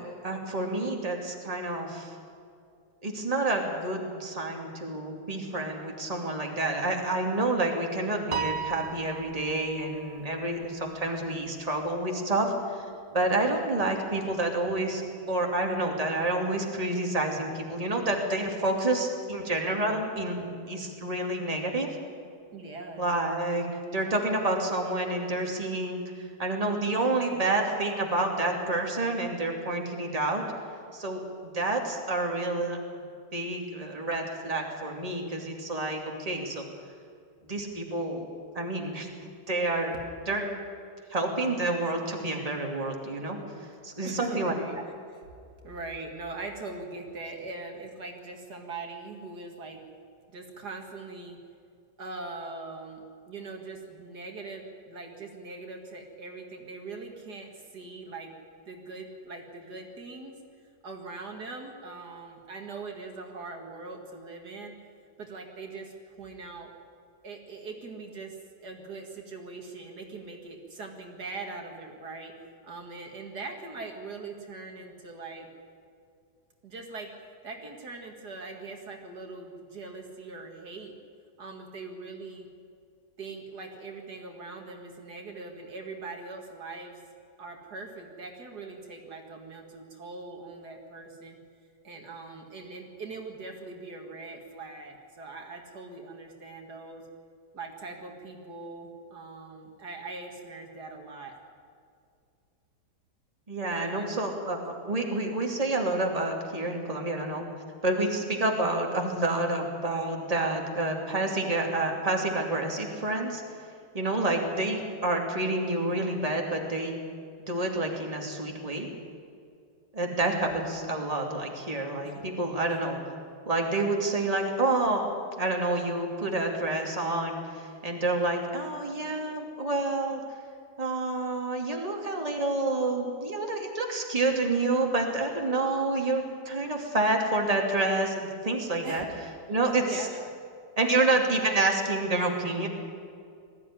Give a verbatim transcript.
Uh, for me, that's kind of it's not a good sign to be friend with someone like that. I, I know like we cannot be happy every day and every sometimes we struggle with stuff, but I don't like people that always or I don't know that are always criticizing people. You know that their focus in general in is really negative. Like they're talking about someone and they're seeing, I don't know, the only bad thing about that person and they're pointing it out. So that's a real big uh, red flag for me because it's like, okay, so these people, I mean, they are they're helping the world to be a better world, you know? So it's something like that. Right. No, I totally get that. And it's like just somebody who is like just constantly, um, you know, just negative, like just negative to everything. They really can't see like the good, like the good things around them. Um, I know it is a hard world to live in, but like they just point out it, it, it can be just a good situation. They can make it something bad out of it, right? Um, and, and that can like really turn into like just like that can turn into I guess like a little jealousy or hate um, if they really think like everything around them is negative and everybody else's lives are perfect. That can really take like a mental toll on that person, and um and and, and it would definitely be a red flag. So I, I totally understand those like type of people. um i, I experienced that a lot. Yeah, and also uh, we, we, we say a lot about here in Colombia, I don't know, but we speak about a lot about that uh, passive uh, passive aggressive friends. You know, like they are treating you really bad, but they do it like in a sweet way. Uh, that happens a lot, like here. Like people, I don't know, like they would say like, oh, I don't know, you put a dress on, and they're like, oh yeah, well, uh, you look a little, you know, it looks cute on you, but I don't know, you're kind of fat for that dress and things like that. You know, Yeah. it's, and you're not even asking their opinion.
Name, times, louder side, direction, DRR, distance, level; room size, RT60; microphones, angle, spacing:
voice 1, 0.2-2.1 3.0-12.8 13.1-15.0 15.3-21.9 23.0-23.7 23.9-26.0 26.4-30.4 30.9-32.8 33.3-36.7 37.4-38.3 38.5-39.1 39.5-39.9 40.3-40.4 41.1-44.5 103.5-107.4 107.8-113.4 113.9-117.0 117.5-118.9 119.9-123.0 123.5-125.1 125.4-130.2 130.8-139.1 139.5-140.1 140.8-142.7, right 2 dB, 20° right, 1 dB, 2.6 m, -28 dB
Piano, 8.3-10.8, right 6 dB, 40° right, 0.8 m, -35 dB
voice 2, 22.5-23.1 44.0-44.8 45.1-45.2 45.6-49.8 50.3-51.4 52.0-58.3 58.7-60.4 60.8-64.7 65.2-66.7 67.2-72.3 72.6-75.5 76.6-77.1 77.4-80.9 81.4-82.5 83.2-87.0 87.4-91.4 91.8-97.1 97.5-101.4 103.8-104.2 122.0-122.2 138.8-139.2 139.8-140.2, right 3 dB, 70° right, 2 dB, 2.5 m, -41 dB
20.5 x 14.5 x 10.0 m, 2.3 s
omnidirectional pair, 1.8 m